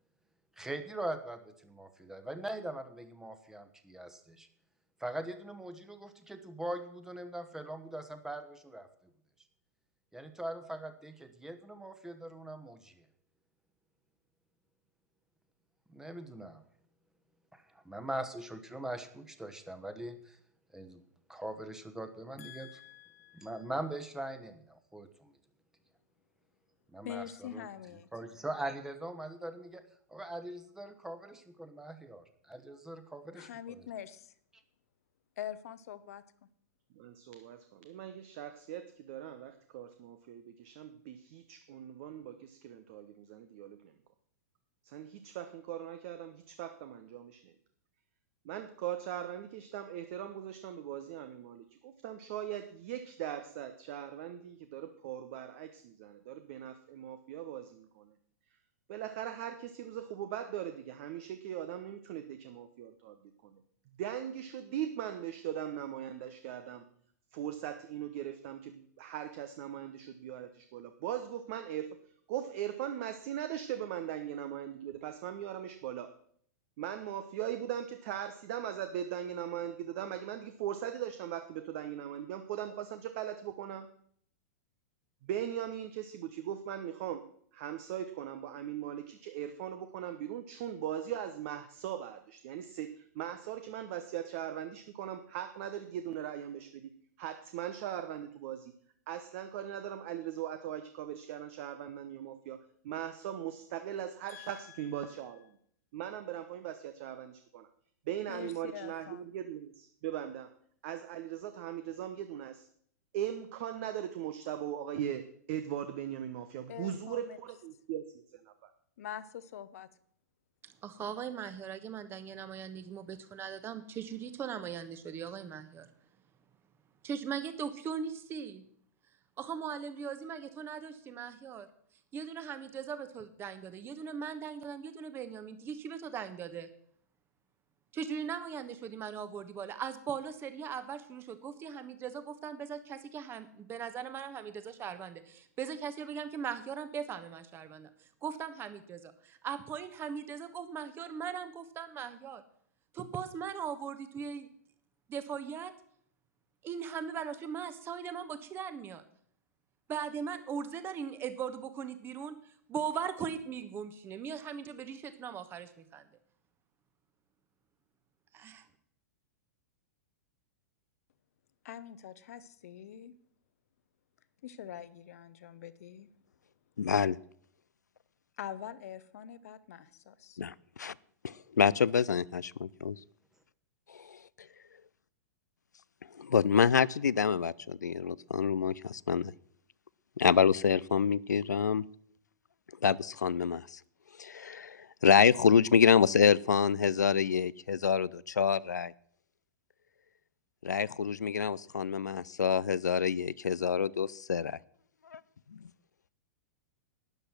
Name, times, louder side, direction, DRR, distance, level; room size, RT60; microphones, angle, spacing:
voice 1, 0.6-4.5 5.0-8.9 10.1-13.0 15.9-16.6 17.5-20.4 20.7-21.0 21.3-22.8 23.3-25.3 26.9-27.7 28.1-29.8 30.1-33.8, right 1 dB, 5° right, 8 dB, 1.2 m, -41 dB
voice 2, 22.4-23.5 27.0-28.1 33.3-34.3 35.4-36.2 104.3-104.8 108.3-109.3 116.7-117.4 119.0-119.9 171.6-173.1 174.4-176.1 178.4-180.4, left 10 dB, 60° left, 15 dB, 0.9 m, -44 dB
voice 3, 36.9-43.9 44.8-47.5 48.4-58.1 58.9-63.2 63.4-63.6 63.9-66.8 67.3-72.0 72.3-76.1 76.8-83.9 85.2-87.2 87.5-98.7 99.1-102.6 102.8-105.5 105.9-107.7 108.1-110.5 110.8-112.7 113.1-118.7, right 10 dB, 50° right, 9 dB, 1.0 m, -39 dB
voice 4, 120.6-125.9 127.0-128.7 129.4-131.7 132.1-136.7 137.9-152.4 152.9-154.5 155.1-155.7 156.6-159.0 159.9-166.0 168.3-168.7, right 7 dB, 25° right, 12 dB, 1.3 m, -39 dB
voice 5, 176.8-177.2 180.4-180.9 181.2-183.0 186.2-189.3 190.2-191.8 192.8-193.7 194.2-194.8 195.0-198.9 200.6-204.6 205.1-205.2, left 7 dB, 75° left, 21 dB, 0.4 m, -26 dB
12.0 x 9.6 x 6.1 m, 0.62 s
figure-of-eight pair, 100°, 9 cm